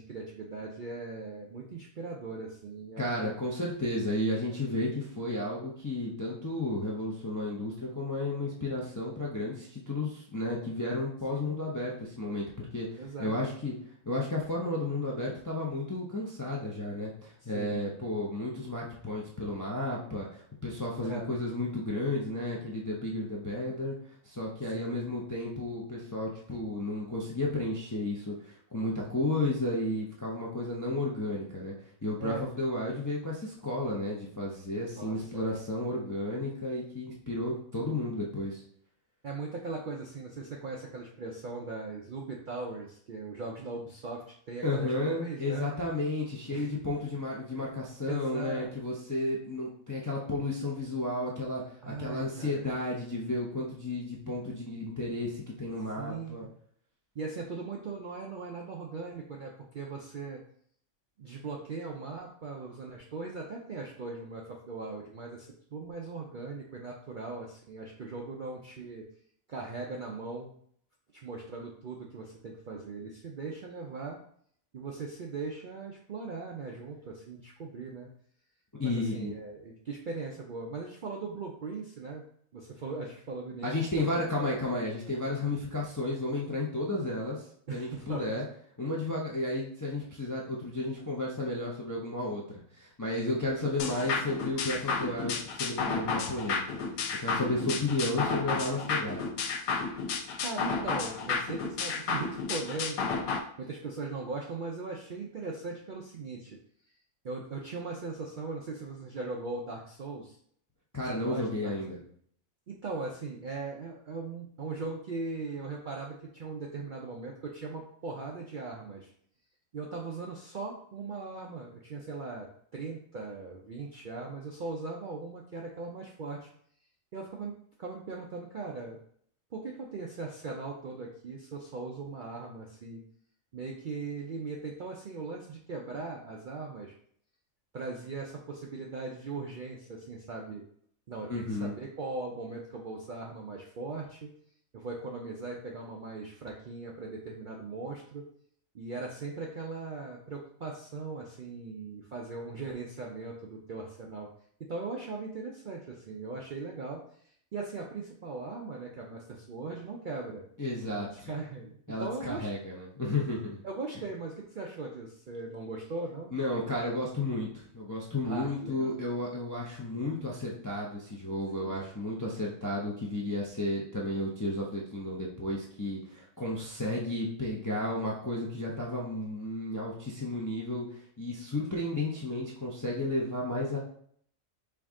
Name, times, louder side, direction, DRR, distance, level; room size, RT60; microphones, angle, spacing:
voice 1, 0.0-3.3 11.3-11.6 13.0-13.4 17.4-17.9 21.1-21.4 24.7-25.0 32.2-32.5 35.0-35.6 39.2-45.7 46.5-46.8 48.0-48.7 51.8-52.7 56.0-56.5 57.2-60.4 61.2-69.1 69.5-70.5 71.1-74.2 74.7-78.1 78.8-82.3 82.5-84.3 87.7-88.4 93.6-94.0 97.6-97.8 100.4-103.3 103.6-106.6 107.2-110.4 111.1-112.0 112.7-119.1 119.7-126.5 127.1-127.5 127.8-129.0 129.5-133.0 133.5-136.9 137.7-140.6 141.1-144.3 144.7-148.2 148.7-154.3 154.6-157.0 157.5-160.5 160.9-162.5 163.6-166.4 168.2-169.0 171.6-171.8, right 3 dB, 60° right, -1 dB, 0.5 m, -39 dB
voice 2, 3.0-13.7 14.1-24.0 24.2-31.7 32.0-38.6 44.6-56.5 78.8-79.3 83.6-87.4 87.7-88.4 88.8-92.4 92.8-96.8 97.2-99.3 110.9-112.0 141.3-141.7 160.6-161.3 161.9-163.6 166.3-183.8, left 2 dB, 25° left, -3 dB, 0.4 m, -33 dB
sound 1, 93.8-103.4, left 5 dB, 85° left, 1.0 m, -32 dB
4.7 x 2.6 x 3.6 m, 0.62 s
omnidirectional pair, 1.4 m